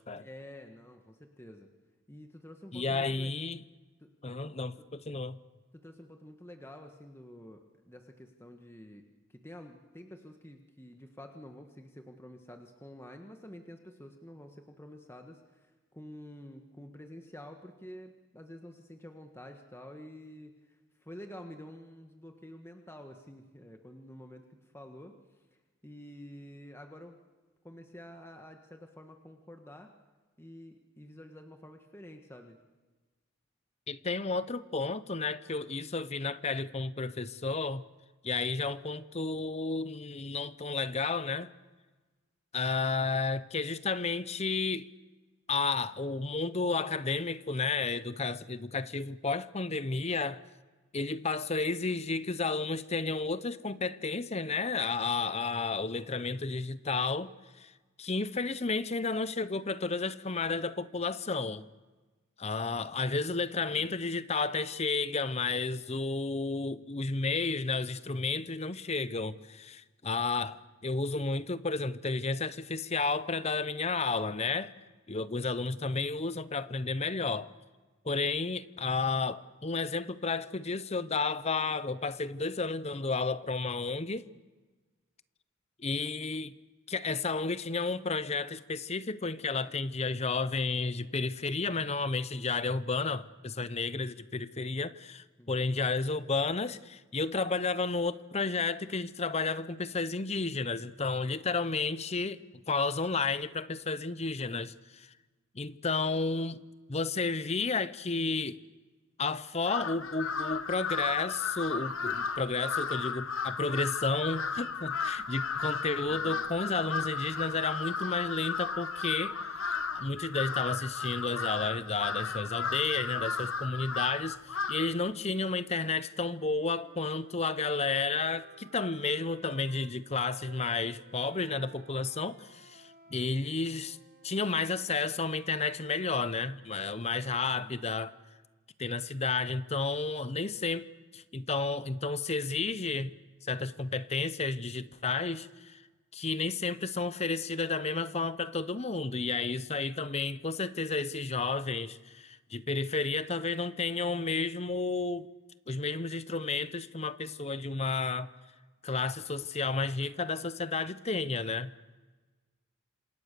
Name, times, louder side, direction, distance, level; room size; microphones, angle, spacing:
voice 1, 0.2-1.7 2.1-3.4 4.0-4.1 4.4-4.9 5.7-9.0 9.3-27.2 27.6-29.9 30.4-32.6 63.7-63.9 95.4-95.7 116.1-116.5 137.4-137.7, left 1 dB, 10° left, 1.5 m, -49 dB
voice 2, 2.7-3.6 4.2-5.4 33.9-37.8 38.2-41.5 42.5-44.9 45.5-50.4 50.9-57.3 57.6-57.7 58.0-61.7 62.4-74.7 75.1-77.5 78.0-84.2 85.8-86.5 86.9-105.1 105.5-108.6 109.2-134.0 134.2-138.1 138.8-143.2 143.4-145.8 146.1-155.3 155.7-158.3 158.8-161.7, left 4 dB, 30° left, 0.8 m, -32 dB
Crow, 109.6-125.0, left 5 dB, 75° left, 1.3 m, -35 dB
Wind instrument woodwind instrument, 126.3-129.9 130.2-134.5, right 2 dB, 50° right, 1.3 m, -55 dB
27.5 x 27.0 x 6.9 m
head